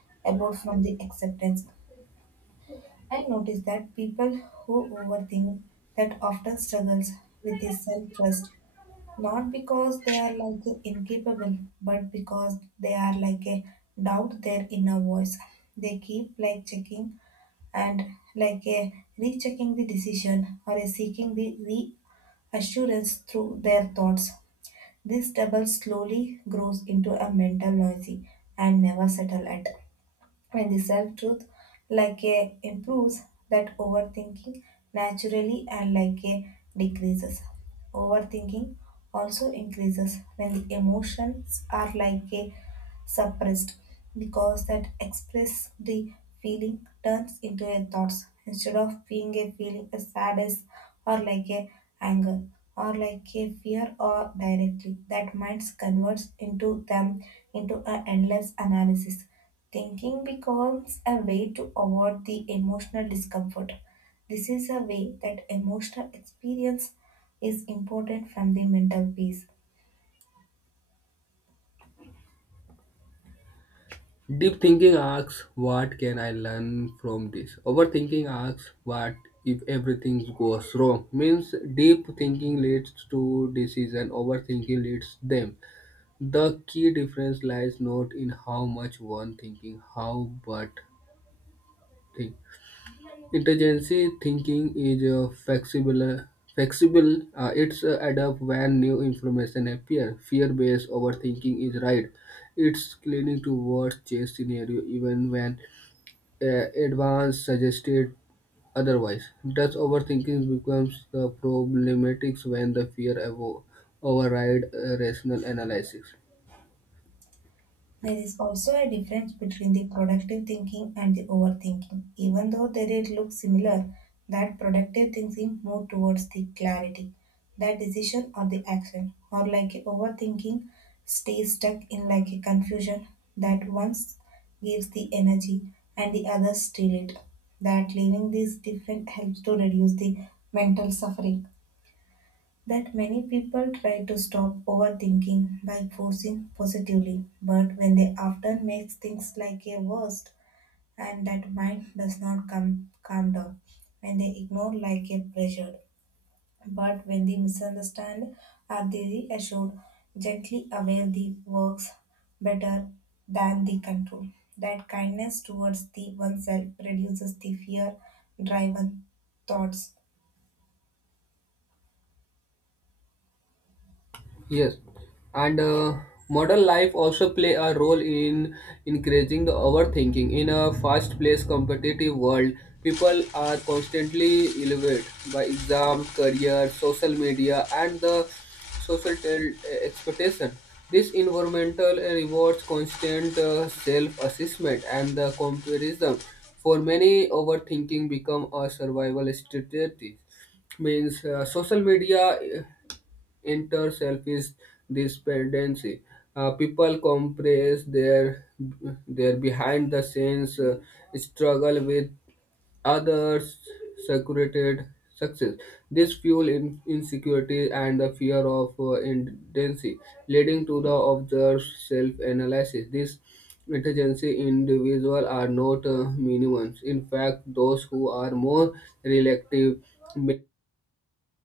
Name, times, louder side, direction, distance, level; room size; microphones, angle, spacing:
voice 1, 0.2-1.6 3.1-5.6 6.0-7.2 7.4-8.4 9.2-13.7 14.0-15.5 15.8-17.1 17.7-21.9 22.5-24.4 24.7-28.2 28.6-29.8 30.5-31.4 31.9-33.2 33.5-34.6 34.9-37.4 37.9-38.7 39.1-41.4 41.7-42.6 43.1-43.7 44.1-46.1 46.4-51.6 52.0-52.5 52.8-59.2 59.7-63.8 64.3-66.1 66.4-66.9 67.4-69.4 118.0-123.9 124.3-127.1 127.6-130.7 131.1-133.1 133.4-134.0 134.6-135.7 136.0-137.2 137.6-140.3 140.5-141.4 142.7-150.2 151.0-153.5 154.0-155.7 156.6-158.3 158.7-159.8 160.1-161.9 162.4-162.9 163.3-164.3 164.6-168.0 168.4-169.0 169.5-169.9, right 5 dB, 65° right, 1.0 m, -27 dB
voice 2, 74.3-79.1 79.4-85.8 86.2-90.7 92.2-92.3 92.6-96.2 96.6-105.9 106.4-108.1 108.7-113.6 114.0-116.1 174.5-174.8 175.3-190.6 190.9-196.3 196.6-200.1 200.8-202.7 203.4-204.5 204.9-206.0 206.4-212.1 212.8-214.8 215.2-230.3, right 1 dB, 5° left, 0.3 m, -25 dB
sound 1, 182.7-196.9 197.2-197.3, left 5 dB, 80° left, 1.0 m, -43 dB
2.8 x 2.1 x 2.3 m
wide cardioid pair, 85°, 44 cm